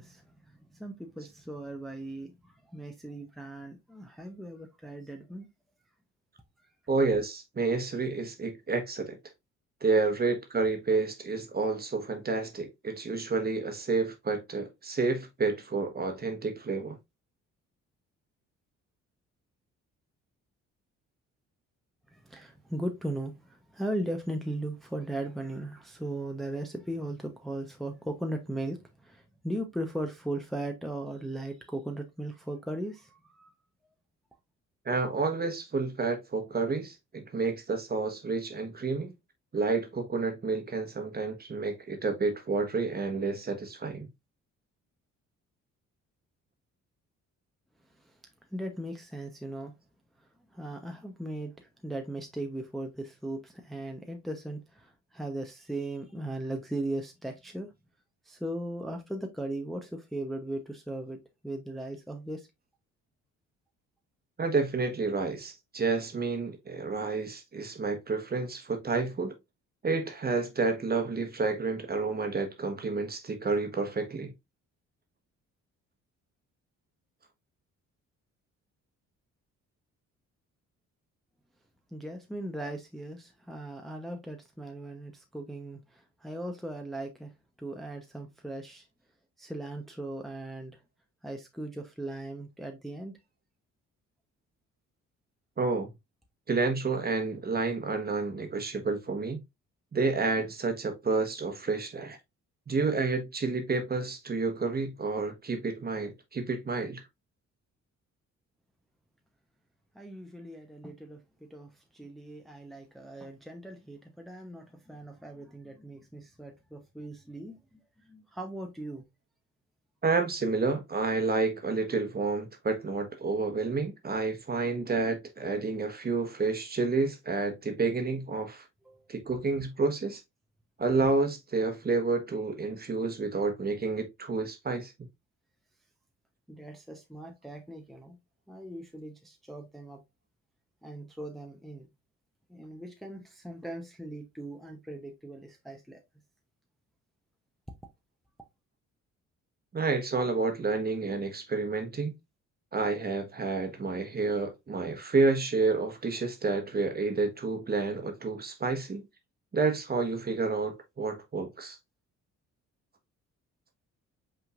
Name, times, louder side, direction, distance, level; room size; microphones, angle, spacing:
voice 1, 0.0-5.5 6.6-6.7 22.1-33.5 47.9-48.2 48.5-49.7 50.2-57.7 58.2-62.5 81.9-88.9 89.4-90.8 91.2-93.1 109.9-119.0 128.8-129.1 136.5-138.2 138.5-140.0 140.8-141.9 142.5-146.0, right 1 dB, ahead, 0.8 m, -38 dB
voice 2, 6.9-9.2 9.8-17.0 34.8-39.1 39.5-44.1 64.4-69.4 69.8-74.3 95.6-95.9 96.5-99.4 99.9-102.2 102.7-107.0 120.0-128.6 129.1-130.2 130.8-134.9 149.7-152.1 152.7-159.0 159.5-161.8, right 3 dB, 30° right, 1.2 m, -30 dB
5.5 x 3.7 x 2.4 m
cardioid pair, 90°, 30 cm